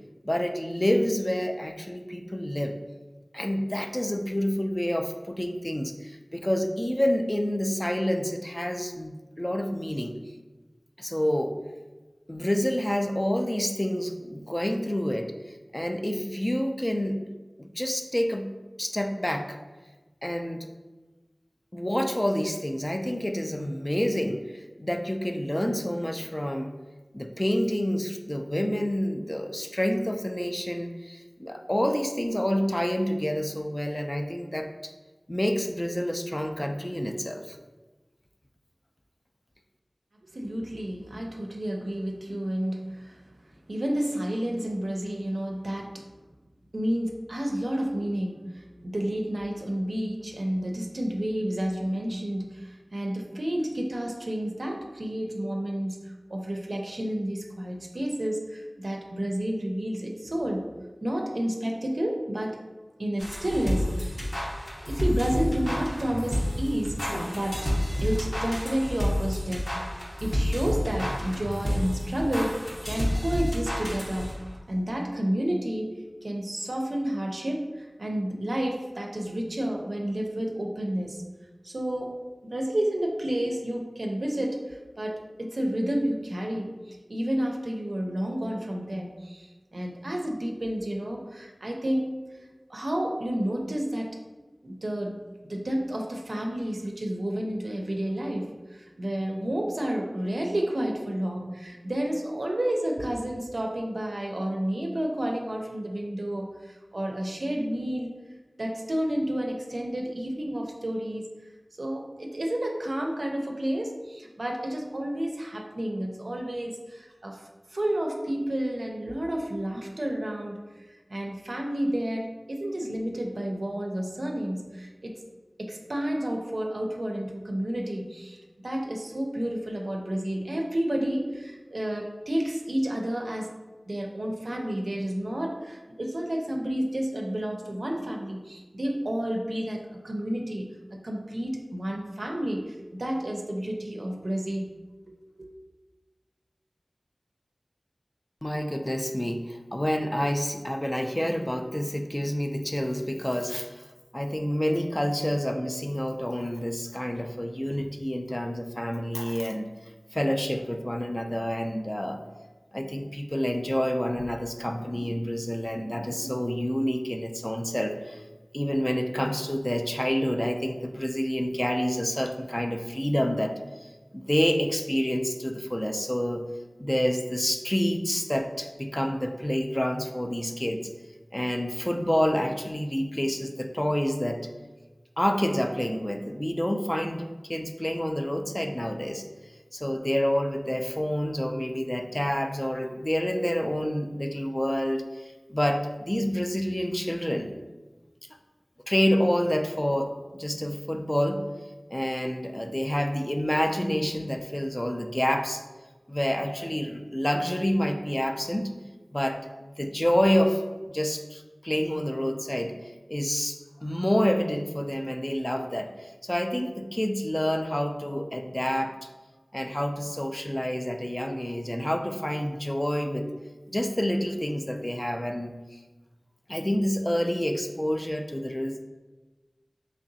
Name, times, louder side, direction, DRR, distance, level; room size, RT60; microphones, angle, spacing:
voice 1, 0.2-2.8 3.3-10.1 11.0-11.6 12.3-17.2 17.6-18.5 18.8-19.6 20.2-20.7 21.7-26.7 27.1-34.7 35.3-37.6 148.4-153.9 154.1-159.6 160.1-162.2 162.7-168.2 168.5-176.4 176.8-180.9 181.3-184.5 185.2-189.3 189.7-197.5 198.9-201.4 201.9-205.6 206.1-208.7 209.1-209.4 209.8-210.6 210.9-218.9 219.5-223.3 223.7-225.5 226.5-228.8, equal, 25° left, 5 dB, 0.3 m, -28 dB
voice 2, 40.3-43.2 43.7-46.1 46.7-60.6 61.0-62.6 63.0-64.2 64.8-67.7 68.0-69.8 70.2-74.3 74.7-75.9 76.2-81.2 81.6-82.2 82.5-92.1 92.7-94.2 94.6-95.2 95.4-108.1 108.6-111.3 111.8-120.6 121.1-125.2 125.6-133.5 133.9-144.7 145.1-145.5, right 1 dB, 80° right, 1 dB, 0.4 m, -30 dB
sound 1, 63.2-74.5, equal, 50° left, 0.8 m, -30 dB
3.7 x 3.1 x 2.6 m, 1.2 s
wide cardioid pair, 40°, 0 cm